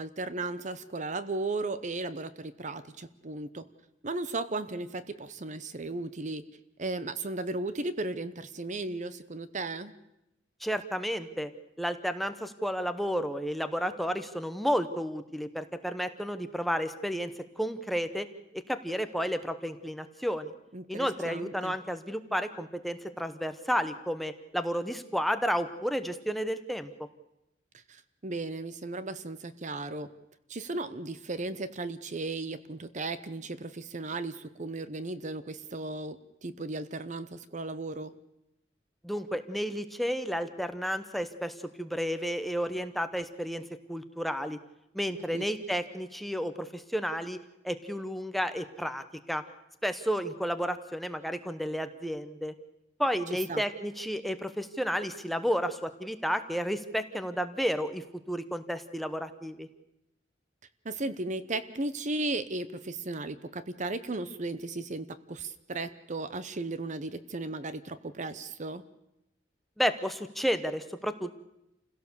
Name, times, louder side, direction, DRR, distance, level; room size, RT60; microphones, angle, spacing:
voice 1, 0.0-3.6 4.0-6.4 6.8-9.9 20.7-21.7 27.9-30.1 30.5-38.1 45.3-45.4 53.5-53.6 60.8-68.8, right 2 dB, 40° right, 13 dB, 0.8 m, -35 dB
voice 2, 10.6-11.5 11.8-18.3 18.5-20.5 20.9-26.9 39.0-44.6 44.9-47.4 47.6-49.4 49.8-52.5 53.0-59.7 69.8-71.3, equal, ahead, 9 dB, 0.9 m, -32 dB
28.5 x 16.5 x 6.9 m, 0.87 s
head